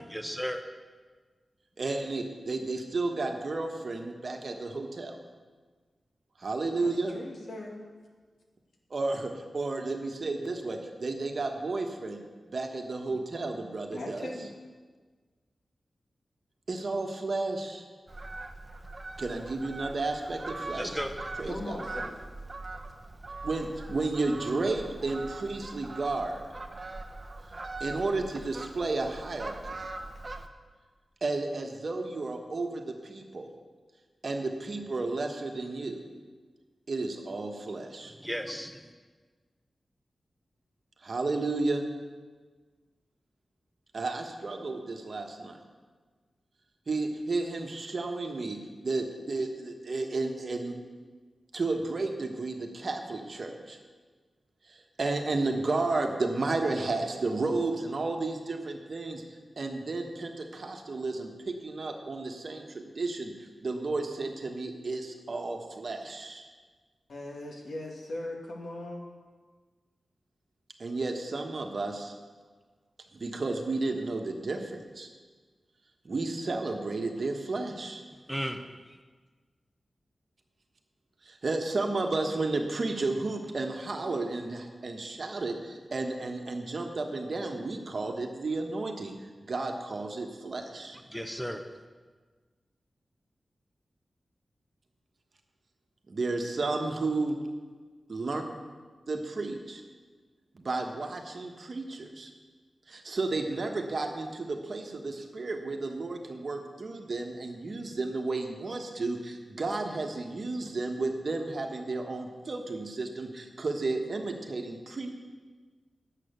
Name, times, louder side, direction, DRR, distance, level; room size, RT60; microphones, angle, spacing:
voice 1, 0.1-0.7 20.7-21.4 38.0-38.9 78.3-79.0 90.9-91.6, equal, ahead, 6 dB, 0.6 m, -36 dB
voice 2, 1.8-5.1 6.4-7.2 8.9-12.2 12.5-14.3 16.7-17.8 19.2-21.0 21.4-21.8 23.4-26.4 27.8-29.7 31.2-33.5 34.2-36.0 36.9-38.1 41.0-41.8 43.9-45.6 46.9-50.7 51.5-53.8 54.7-59.2 59.6-66.5 70.8-72.1 73.1-75.1 76.0-78.0 81.2-89.1 89.5-91.0 96.1-97.4 98.1-98.4 99.1-99.8 100.5-102.3 102.9-115.1, right 3 dB, 50° right, 3 dB, 1.3 m, -32 dB
voice 3, 6.8-7.8 13.1-13.5 13.9-14.5 21.5-22.1 67.1-69.0, left 1 dB, 80° left, 0 dB, 2.0 m, -39 dB
Fowl, 18.1-30.5, right 2 dB, 35° right, 0.8 m, -41 dB
11.0 x 7.6 x 6.7 m, 1.4 s
wide cardioid pair, 130°, 0 cm